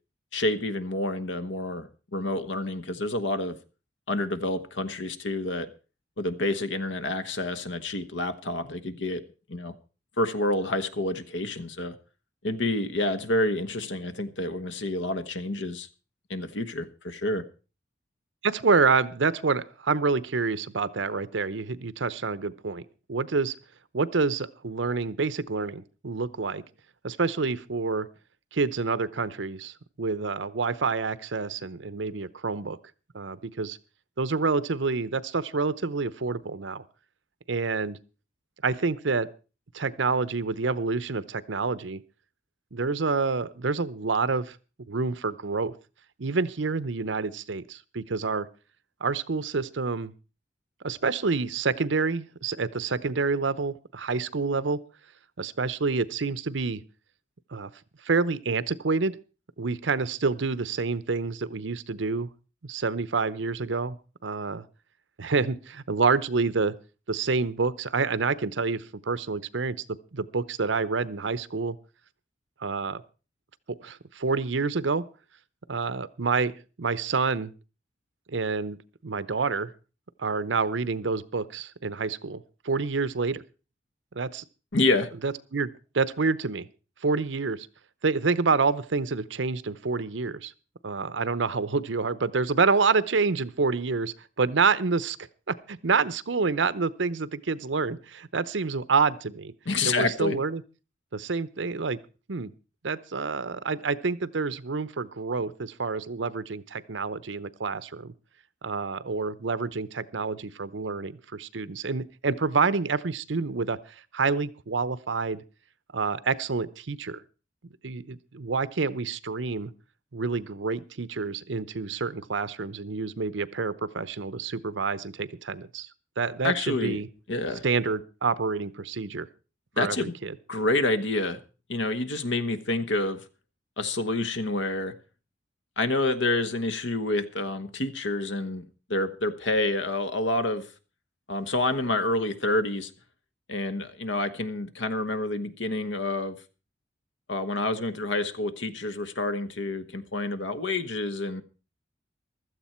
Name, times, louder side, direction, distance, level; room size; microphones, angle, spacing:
voice 1, 0.3-3.6 4.1-5.7 6.2-9.2 9.5-9.7 10.2-11.9 12.4-15.9 16.3-17.4 84.7-85.1 99.7-100.4 126.4-127.0 127.3-127.6 129.8-130.1 130.5-131.4 131.7-133.2 133.8-134.9 135.8-138.6 138.9-140.7 141.3-142.9 143.5-146.4 147.3-151.4, left 2 dB, 80° left, 1.3 m, -28 dB
voice 2, 18.4-22.8 23.1-23.5 23.9-26.6 27.0-28.1 28.5-32.8 33.1-33.8 34.2-36.8 37.5-38.0 38.6-39.3 39.7-42.0 42.7-44.6 44.9-45.7 46.2-48.5 49.0-50.1 50.8-54.8 55.4-56.8 57.5-57.7 58.0-59.2 59.6-62.3 62.6-64.6 65.2-66.8 67.1-69.8 70.1-71.8 72.6-73.0 73.7-75.0 75.7-77.5 78.3-78.8 79.0-79.7 80.2-83.4 84.1-84.4 85.2-86.7 87.0-87.7 88.0-90.5 90.8-95.2 95.5-99.5 99.8-100.6 101.1-102.0 102.3-102.5 102.8-108.1 108.6-113.8 114.1-115.4 115.9-117.2 117.8-119.7 120.1-125.9 126.2-127.1 127.6-129.3 129.8-130.3, right 4 dB, 80° right, 0.8 m, -28 dB
16.0 x 13.0 x 4.4 m
head